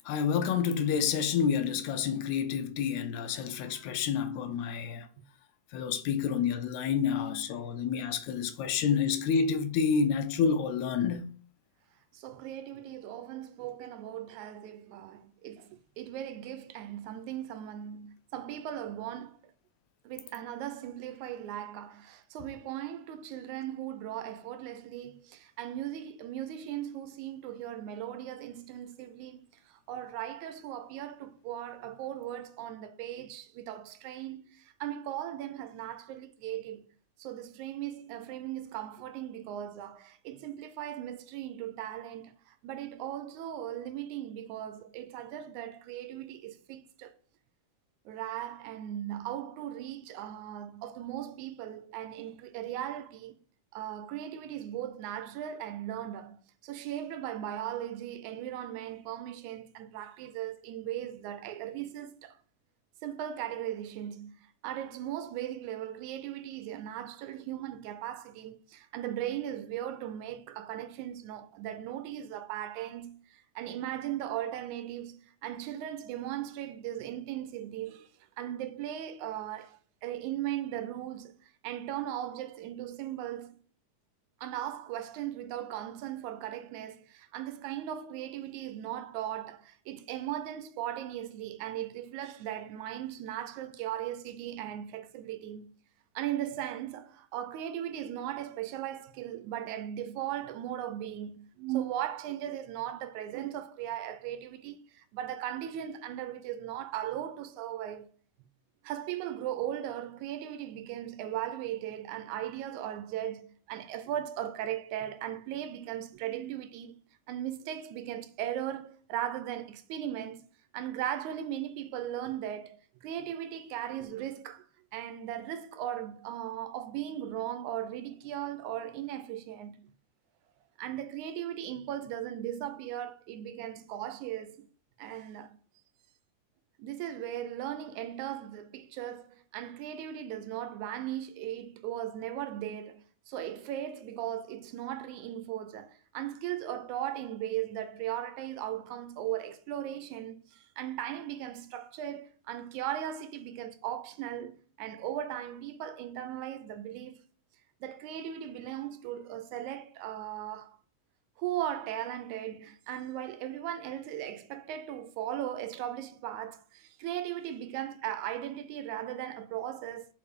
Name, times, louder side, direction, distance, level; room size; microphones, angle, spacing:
voice 1, 0.0-5.1 5.7-11.3, left 6 dB, 80° left, 2.0 m, -29 dB
voice 2, 12.1-19.4 20.1-29.4 29.7-36.9 37.2-47.1 48.1-53.4 53.7-56.4 56.6-62.4 63.0-78.1 78.4-81.3 81.6-83.6 84.4-95.7 96.2-108.1 108.8-117.0 117.3-120.4 120.7-124.7 124.9-129.9 130.8-134.7 135.0-135.6 136.8-157.2 157.8-160.8 161.4-170.1, right 11 dB, 90° right, 2.1 m, -38 dB
6.7 x 4.6 x 3.6 m
omnidirectional pair, 3.3 m